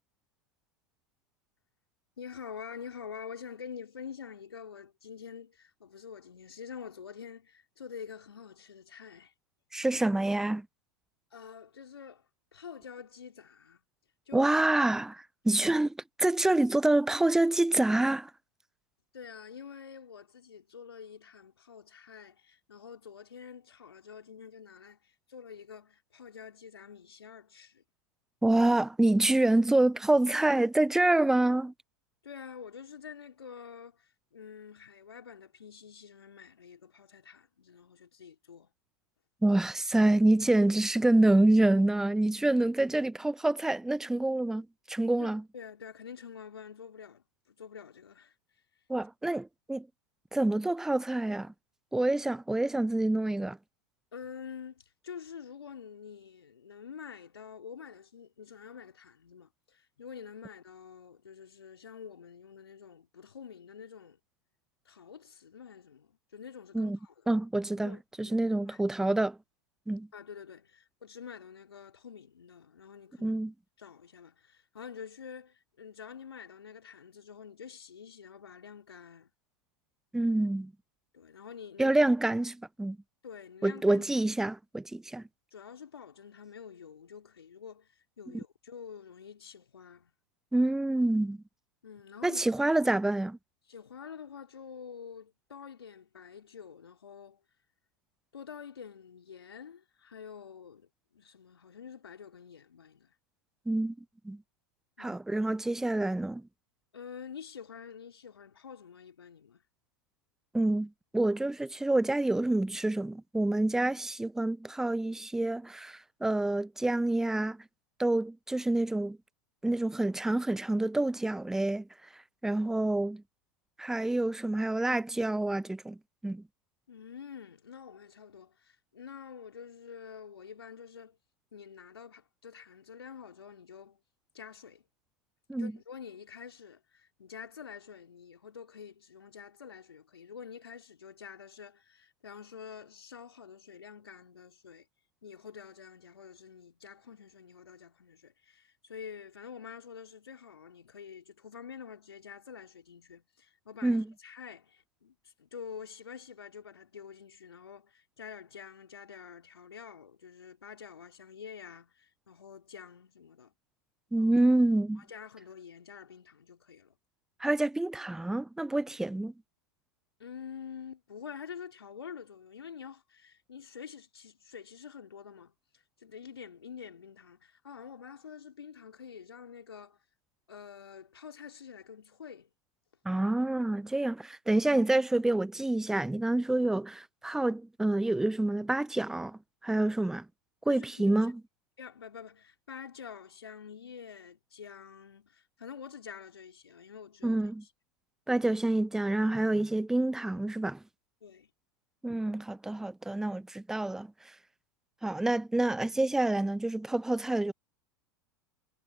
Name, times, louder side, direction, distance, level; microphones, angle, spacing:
voice 1, 2.2-9.3 11.3-13.8 14.3-14.5 19.1-27.8 32.2-38.7 45.2-48.3 54.1-64.2 64.8-67.1 67.8-68.8 70.1-73.4 73.8-79.3 81.1-82.0 83.2-84.0 85.5-90.1 91.8-92.4 93.7-97.4 98.3-103.1 105.0-105.2 106.9-109.6 126.9-131.2 131.5-134.0 134.3-134.8 135.6-144.9 145.2-163.5 164.2-164.3 165.0-167.0 170.2-180.0 180.5-182.5 190.7-191.2 191.8-197.4 201.2-201.5, left 7 dB, 80° left, 4.2 m, -47 dB
voice 2, 9.7-10.7 14.3-18.3 28.4-31.7 39.4-45.4 48.9-49.9 50.3-51.5 51.9-53.6 66.7-67.0 67.3-69.4 69.9-70.1 73.2-73.5 80.1-80.7 81.8-83.0 83.6-85.2 90.5-91.4 92.2-93.4 103.7-104.0 104.2-104.4 105.0-106.5 110.5-117.6 118.0-119.2 119.6-123.2 123.8-126.4 135.5-135.7 153.8-154.1 164.1-165.0 167.4-169.3 183.0-190.3 190.7-191.4 197.2-197.6 198.3-200.8 202.0-204.4 205.0-207.5, right 2 dB, 5° right, 0.4 m, -27 dB
figure-of-eight pair, 90°, 13 cm